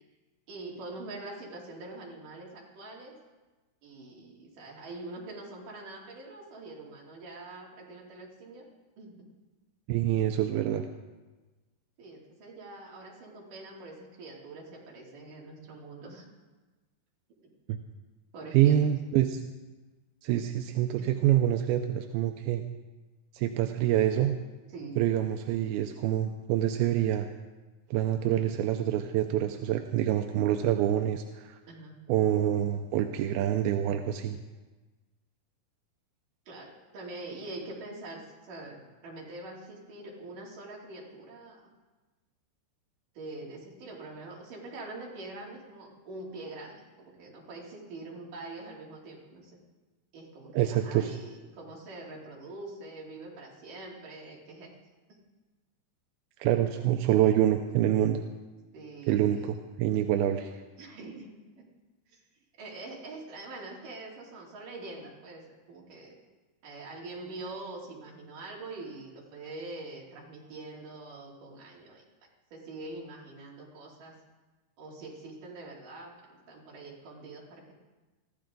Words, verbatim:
Y podemos ver la situación de los animales actuales y, ¿sabes? Hay unos que no son para nada peligrosos y el humano ya prácticamente lo extinguió. Y eso es verdad. Sí, entonces ya ahora siento pena por esas criaturas que aparecen en nuestro mundo, pobres Sí, criaturas. pues sí, sí, siento que con algunas criaturas como que sí pasaría eso, pero Sí, digamos ahí es como donde se vería la naturaleza de las otras criaturas, o sea, digamos como los dragones ajá, o, o el pie grande o algo así. claro. También, y hay que pensar, o sea, realmente va a existir una sola criatura de, de ese estilo. Por lo menos, siempre que hablan de pie grande es como un pie grande, como que no puede existir varios al mismo tiempo, no sé. Y es como que, Exacto. ajá, s- ¿y cómo se reproduce? ¿Vive para siempre? ¿Qué es esto? Claro, so- solo hay uno en el mundo, Sí, el sí. único e inigualable. Es, es extraño. Bueno, es que esos son, son leyendas, pues, es como que eh, alguien vio o se imaginó algo y lo fue transmitiendo con años y bueno, se siguen imaginando cosas o si existen de verdad, bueno, están por ahí escondidos para que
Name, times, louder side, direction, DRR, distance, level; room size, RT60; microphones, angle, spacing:
voice 1, 0.5-3.1 3.8-8.7 9.0-9.3 12.0-16.3 18.3-18.8 21.0-21.1 24.7-24.9 31.7-32.0 36.5-41.6 43.1-49.6 50.1-54.7 55.1-55.2 58.7-59.5 60.8-61.7 62.1-62.2 62.6-66.2 66.6-72.0 72.5-74.2 74.8-77.7, right 2 dB, 55° right, -3 dB, 4.4 m, -44 dB
voice 2, 9.9-10.9 17.7-17.8 18.5-19.4 20.2-22.6 23.3-24.4 25.0-27.3 27.9-31.6 32.1-34.4 50.5-51.1 56.4-58.2 59.1-60.5, right 11 dB, 80° right, 6 dB, 2.4 m, -26 dB
22.5 x 14.5 x 3.9 m, 1.2 s
omnidirectional pair, 4.8 m